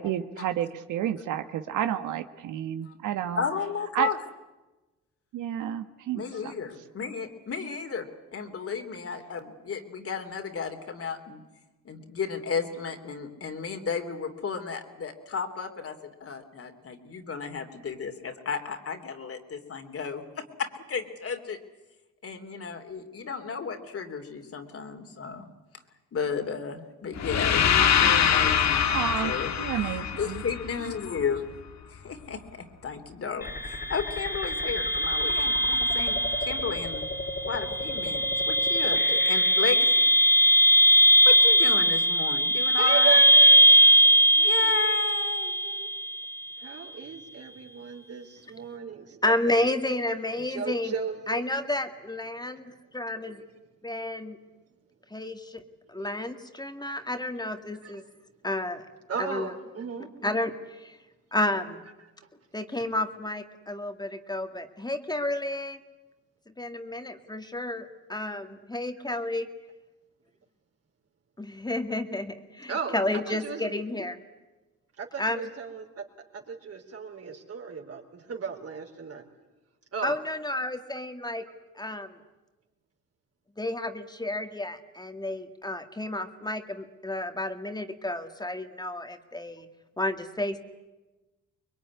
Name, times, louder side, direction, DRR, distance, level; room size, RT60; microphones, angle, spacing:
voice 1, 0.0-3.4 3.9-4.1 5.3-6.5 27.8-27.9 28.9-29.3 29.6-30.4, right 10 dB, 85° right, 10 dB, 1.4 m, -30 dB
voice 2, 3.4-4.2 6.1-8.1 8.3-11.4 11.8-15.9 16.2-21.6 22.2-25.5 26.1-28.9 29.2-29.5 30.2-31.5 31.9-32.4 32.8-37.0 37.5-40.1 41.2-43.2 44.4-45.6, left 6 dB, 50° left, 5 dB, 3.2 m, -33 dB
sound 1, 27.2-31.2, left 8 dB, 65° left, 1.8 m, -24 dB
sound 2, 33.4-46.4, equal, 30° left, 2.7 m, -21 dB
voice 3, 42.8-45.9 46.6-49.7 50.5-51.4 56.8-57.0 57.8-58.0 59.1-60.1 72.7-73.7 75.0-76.0 76.3-79.2 79.9-80.2, right 6 dB, 50° right, 3 dB, 4.5 m, -36 dB
voice 4, 49.2-50.9 51.3-52.6 52.9-53.3 53.8-54.3 55.1-55.6 55.9-58.0 58.4-58.8 59.2-59.5 60.2-61.0 61.3-61.8 62.5-65.8 66.6-69.5 71.4-74.2 75.2-75.4 80.0-81.4 81.8-82.1 83.6-89.7 90.0-90.6, left 1 dB, 15° left, 7 dB, 2.1 m, -31 dB
25.0 x 22.0 x 9.7 m, 1.1 s
cardioid pair, 90°, 30 cm